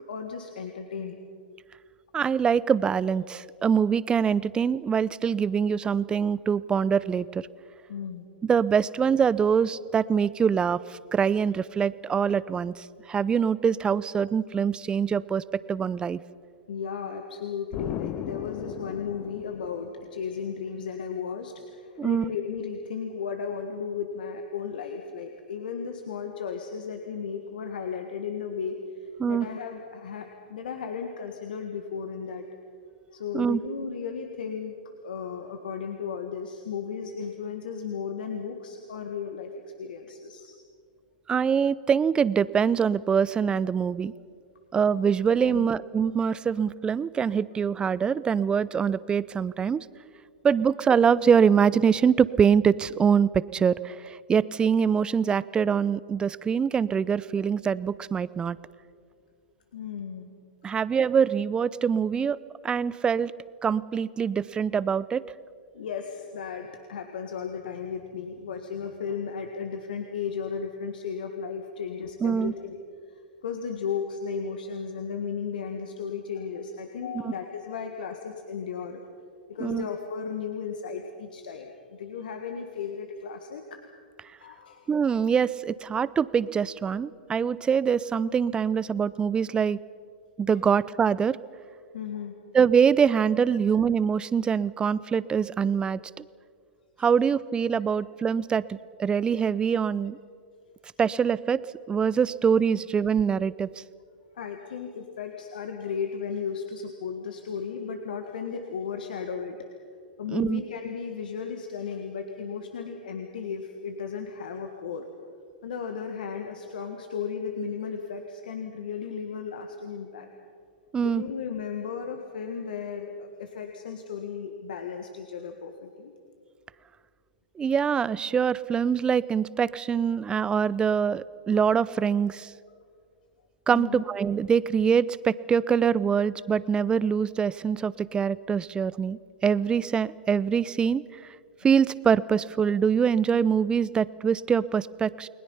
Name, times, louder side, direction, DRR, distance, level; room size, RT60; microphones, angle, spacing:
voice 1, 0.1-1.2 7.9-8.3 16.7-32.5 33.1-34.8 35.0-39.5 39.8-40.6 45.4-45.7 59.7-60.3 65.7-72.7 73.1-79.0 79.5-83.8 84.4-84.8 90.5-90.6 91.9-92.4 93.5-93.6 97.0-97.1 104.3-109.7 110.2-115.1 115.6-120.3 121.0-126.1 133.7-134.1, left 6 dB, 70° left, 5 dB, 1.8 m, -35 dB
voice 2, 2.1-7.5 8.5-12.7 13.1-16.2 22.0-22.2 29.2-29.5 33.3-33.6 41.3-44.1 44.7-49.8 50.4-58.6 60.6-62.4 62.6-63.3 63.6-65.2 72.2-72.5 77.2-77.3 79.6-79.9 84.9-89.8 90.4-91.4 92.5-96.2 97.0-100.2 101.0-101.6 101.9-103.7 110.3-110.6 120.9-121.2 127.6-132.5 133.7-141.0 141.6-145.3, right 7 dB, 20° right, 19 dB, 0.6 m, -24 dB
Explosion, 17.7-20.4, left 13 dB, 40° left, 0.9 m, -37 dB
30.0 x 21.0 x 5.7 m, 2.2 s
hypercardioid pair, 105°, 5 cm